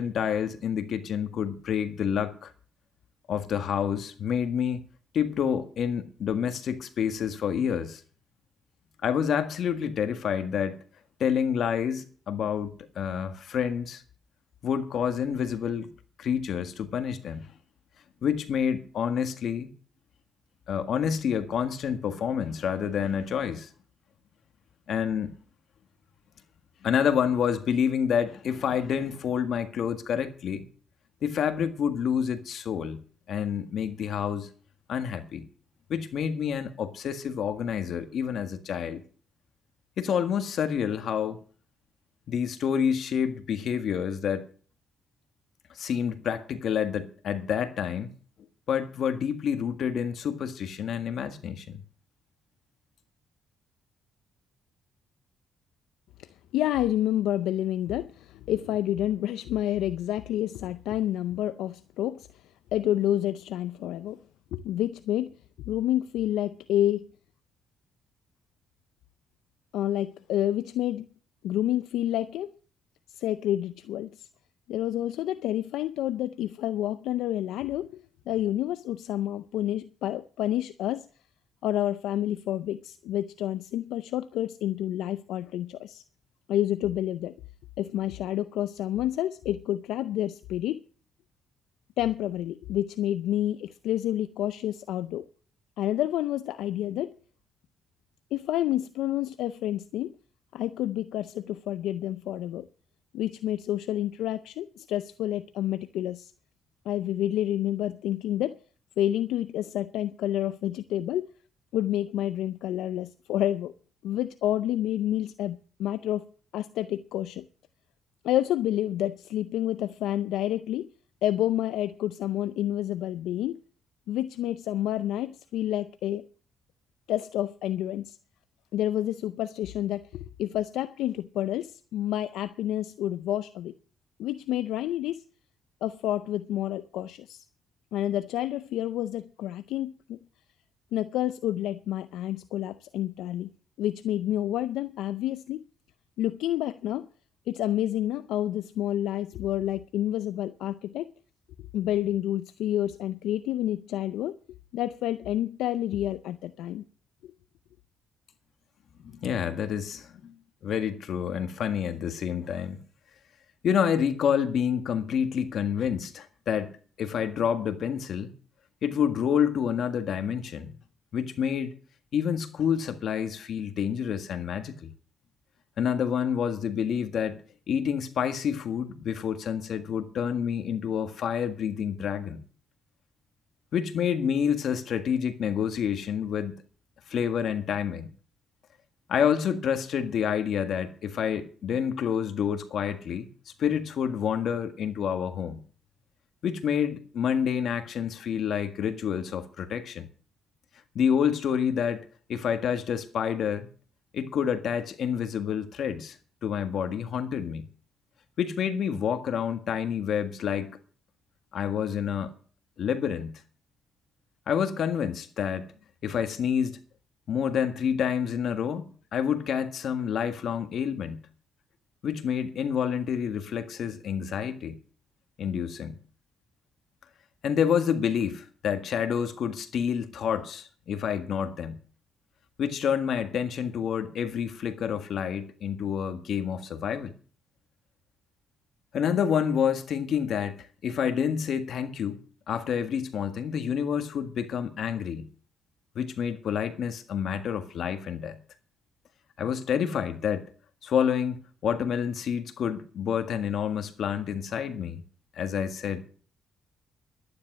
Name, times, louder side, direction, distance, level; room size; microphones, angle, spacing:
voice 1, 0.0-2.5 3.3-4.9 5.1-8.0 9.0-10.8 11.2-14.0 14.6-15.9 16.2-17.5 18.2-19.7 20.7-23.7 24.9-25.3 26.8-30.6 31.2-33.0 33.3-34.5 34.9-35.5 35.9-39.0 40.0-41.4 42.3-44.5 45.8-48.1 48.7-51.8 159.0-162.8 163.6-166.7 167.0-168.3 168.8-170.7 171.1-171.7 172.1-174.9 175.8-177.4 177.7-182.4 183.7-186.5 187.1-188.1 189.1-193.3 193.6-195.6 196.4-200.1 201.0-203.7 204.1-206.2 206.4-207.6 208.4-210.7 211.5-212.3 212.8-213.3 214.5-215.7 216.0-216.8 217.3-221.2 222.0-224.8 225.4-226.0 227.4-231.8 232.6-237.1 238.9-242.2 242.5-245.3 246.0-248.4 249.4-250.4 250.8-255.0 255.3-256.0, left 8 dB, 65° left, 1.7 m, -28 dB
voice 2, 56.5-62.3 62.7-64.2 64.5-65.3 65.7-67.1 69.7-71.1 71.4-72.5 73.1-74.3 74.7-81.1 81.6-86.0 86.5-87.3 87.8-90.8 92.0-95.2 95.8-97.2 98.3-100.1 100.5-102.7 103.1-106.3 106.9-108.6 109.0-111.3 111.7-113.7 114.0-116.3 116.5-117.5 118.2-120.9 121.2-123.6 124.1-126.3 127.1-128.2 128.7-133.7 134.2-135.2 135.8-137.4 137.9-140.2 140.9-143.5 143.8-145.6 146.2-147.1 147.5-151.1 151.7-154.3 154.7-156.8, left 12 dB, 85° left, 0.5 m, -29 dB
12.0 x 10.5 x 6.2 m
cardioid pair, 90°, 0 cm